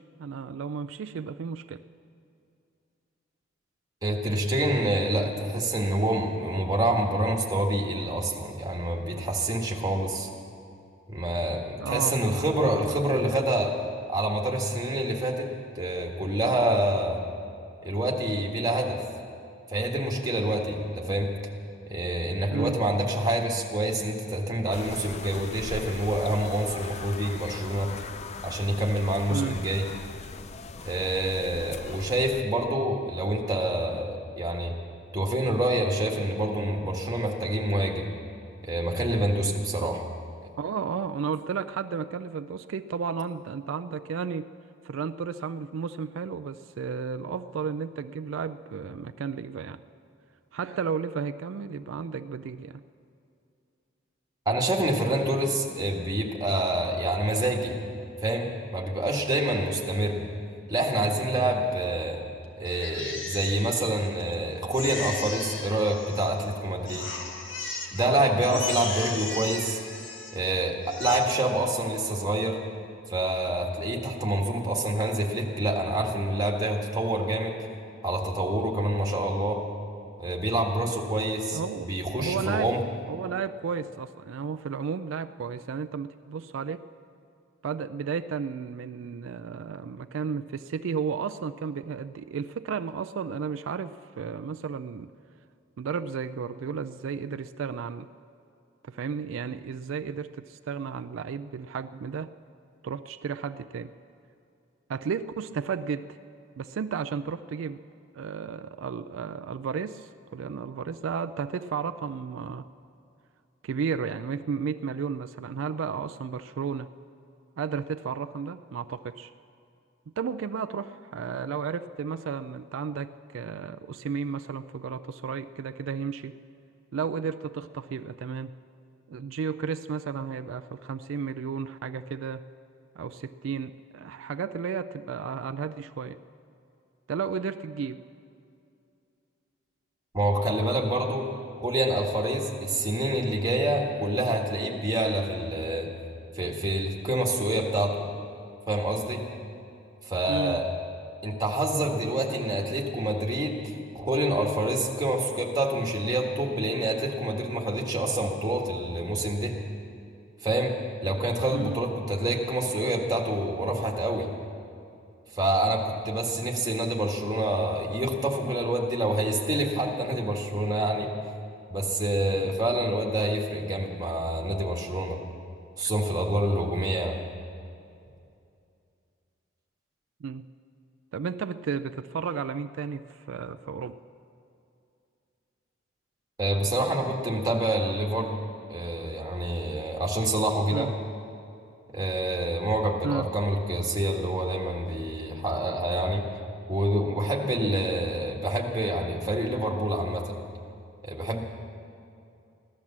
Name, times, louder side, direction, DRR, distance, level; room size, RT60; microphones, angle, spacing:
voice 1, 0.0-1.8 11.8-12.2 22.5-22.8 29.3-29.6 39.8-39.9 40.6-44.5 44.8-49.8 50.5-52.8 68.0-68.7 81.5-81.9 82.2-82.7 83.1-86.8 87.6-95.1 95.8-98.1 98.9-102.3 102.8-103.9 104.9-106.2 106.6-107.8 108.1-112.7 113.6-116.9 117.6-119.3 120.2-126.3 126.9-128.5 129.1-132.4 133.0-136.2 137.1-138.0 150.3-150.6 161.5-161.8 172.4-172.6 180.2-180.4 181.1-184.0 190.7-190.9 193.0-193.3, right 6 dB, 80° right, 10 dB, 0.4 m, -33 dB
voice 2, 4.0-10.3 11.1-13.7 14.1-15.5 15.8-17.2 17.8-19.0 19.7-21.3 21.9-27.9 28.4-29.9 30.8-34.7 35.1-38.1 38.6-40.0 54.5-57.8 58.2-60.2 60.7-62.2 62.6-67.1 67.9-69.8 70.3-72.6 73.1-77.6 78.0-79.6 80.2-81.6 81.8-82.8 140.1-141.3 141.6-145.9 146.3-148.1 148.7-149.3 150.0-150.7 151.2-159.6 160.4-160.8 161.0-164.3 165.3-171.1 171.7-175.2 175.8-177.2 186.4-188.4 188.7-190.9 191.9-196.2 196.7-200.4 201.0-201.4, right 1 dB, 20° right, 0 dB, 1.7 m, -27 dB
sound 1, 24.7-32.4, left 4 dB, 35° left, 0.4 m, -40 dB
Crying sobbing, 62.7-64.3 64.7-66.5 66.9-68.1 68.4-70.5 70.8-71.2, left 3 dB, 75° left, 1.6 m, -35 dB
16.0 x 12.0 x 7.3 m, 2.5 s
head